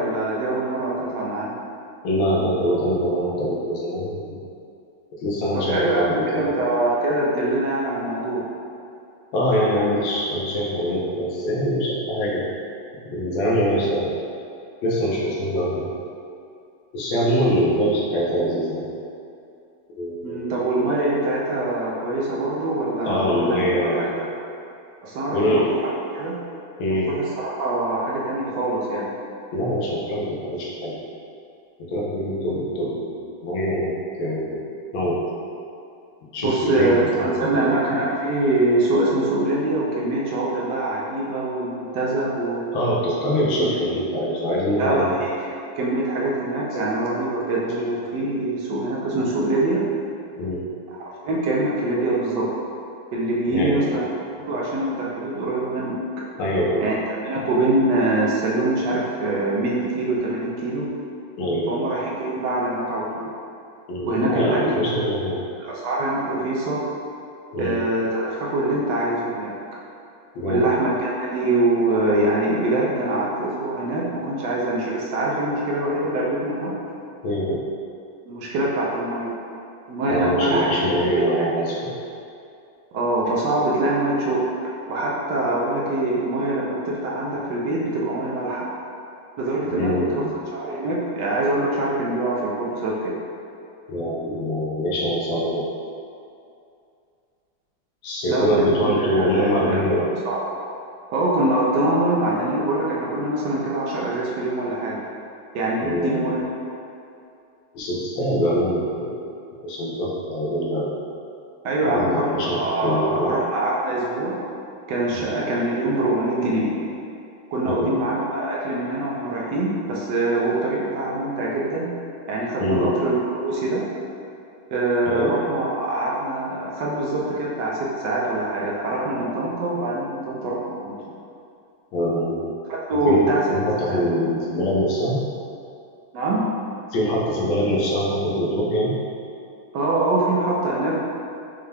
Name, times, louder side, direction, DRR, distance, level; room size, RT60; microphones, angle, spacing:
voice 1, 0.0-1.5 5.5-8.5 20.2-23.6 23.9-24.3 25.0-25.8 26.1-26.4 26.9-29.1 36.4-42.6 43.5-43.7 44.8-45.4 45.8-49.8 51.0-52.5 53.1-54.0 54.4-56.0 56.8-60.9 61.7-63.3 64.0-64.6 65.6-66.8 67.6-69.5 70.4-76.7 78.3-79.3 79.9-80.7 80.9-81.4 82.9-84.5 84.9-88.7 89.4-90.2 90.5-93.2 98.3-100.0 100.2-100.4 101.1-105.0 105.5-106.4 111.6-114.4 114.9-116.7 117.5-121.9 122.3-123.8 124.7-131.0 132.7-133.4 133.8-134.0 136.1-136.5 139.7-141.0, right 2 dB, 70° right, -4 dB, 1.1 m, -24 dB
voice 2, 2.0-4.4 5.2-6.5 9.3-12.5 13.1-14.1 14.8-15.9 16.9-18.9 20.0-20.5 23.1-24.2 25.3-25.7 26.8-27.1 29.5-31.0 31.8-33.1 33.4-33.9 34.2-34.6 34.9-35.2 36.3-36.9 37.4-37.7 42.7-45.1 50.4-50.6 53.5-54.0 56.4-56.9 61.4-61.7 63.9-65.4 67.5-67.8 70.4-70.8 77.2-77.6 80.1-81.9 89.6-90.3 93.9-95.7 98.0-100.1 105.8-106.3 107.7-109.2 109.6-110.9 111.8-113.3 115.1-115.3 117.6-118.0 122.6-122.9 125.1-125.4 131.9-132.4 132.9-133.2 133.5-135.2 136.9-139.0, equal, 85° left, -5 dB, 1.6 m, -23 dB
5.4 x 2.3 x 3.3 m, 2.5 s
omnidirectional pair, 2.2 m